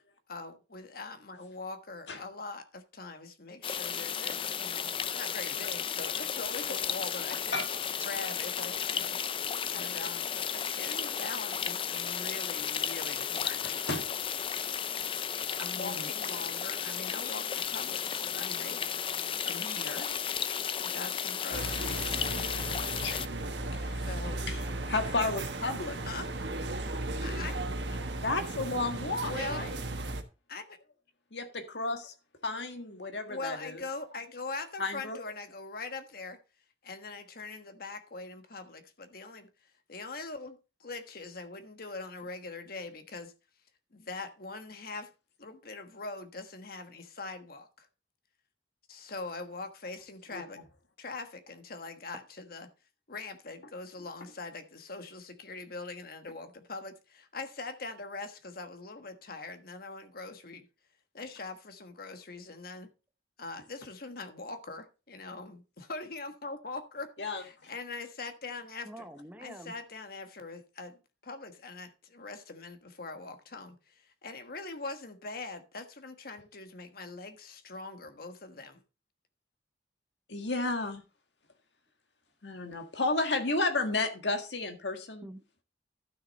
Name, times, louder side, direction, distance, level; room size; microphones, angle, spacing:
voice 1, 0.3-7.6 8.0-9.2 9.7-13.7 15.6-18.8 19.5-20.1 20.8-22.2 24.1-24.4 26.1-26.3 27.2-27.6 27.9-28.0 29.2-29.7 30.5-30.8 33.3-36.4 36.8-39.5 39.9-43.3 43.9-45.1 45.4-47.9 48.9-50.6 51.0-52.7 53.1-60.7 61.1-62.9 63.4-69.1 69.4-78.8, left 3 dB, 55° left, 1.3 m, -42 dB
sound 1, 3.6-23.3, left 8 dB, 30° left, 0.4 m, -34 dB
voice 2, 13.6-14.1 15.8-16.1 17.2-17.3 19.6-19.8 22.1-22.2 23.0-23.2 23.5-24.1 24.5-26.1 28.2-29.8 31.3-32.1 32.4-33.8 34.8-35.2 50.3-50.4 67.2-67.7 80.3-81.0 82.4-85.3, left 3 dB, 75° left, 1.8 m, -33 dB
sound 2, 21.5-30.2, right 2 dB, 75° right, 1.4 m, -35 dB
voice 3, 68.8-69.7 85.2-85.6, right 1 dB, 10° right, 0.9 m, -46 dB
12.0 x 6.5 x 4.1 m
head